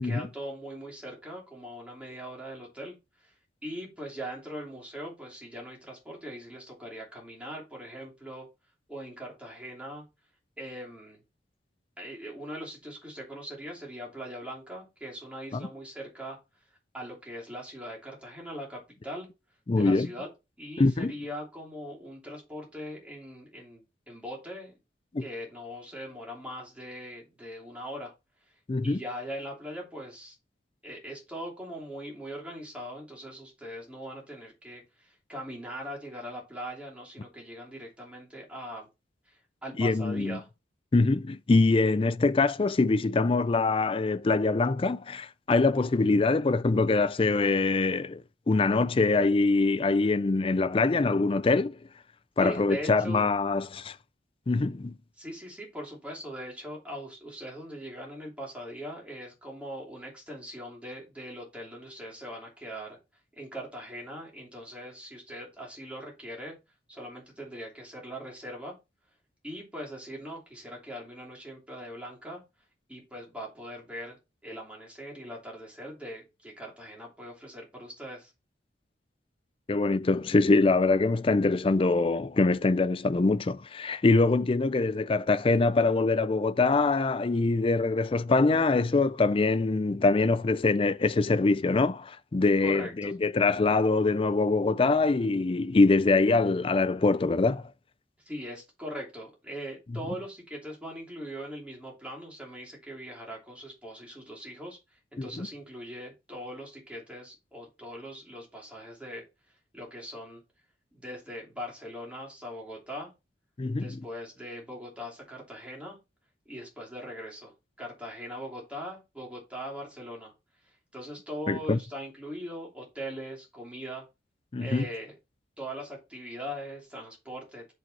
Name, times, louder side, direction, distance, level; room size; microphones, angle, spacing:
voice 1, 0.0-2.9 3.2-3.3 3.6-8.5 8.9-10.0 10.6-11.2 12.0-16.4 16.9-19.3 19.7-20.3 20.6-24.8 25.2-28.1 28.8-30.3 30.8-38.9 39.3-40.5 52.4-53.2 55.2-63.0 63.3-66.6 66.9-68.7 69.4-72.4 72.9-74.2 74.4-78.3 92.6-93.1 98.2-104.8 105.1-109.2 109.7-110.4 110.9-113.1 113.7-116.0 116.5-120.3 120.9-124.1 124.6-125.1 125.6-127.7, equal, 5° right, 3.0 m, -41 dB
voice 2, 19.7-20.1 20.8-21.1 25.1-25.2 28.7-29.0 39.8-40.4 40.9-48.2 48.5-51.8 52.4-54.0 54.5-54.9 79.7-97.6 105.2-105.5 113.6-114.0 121.5-121.8 124.5-124.8, left 3 dB, 30° left, 0.4 m, -24 dB
8.4 x 4.5 x 4.1 m
head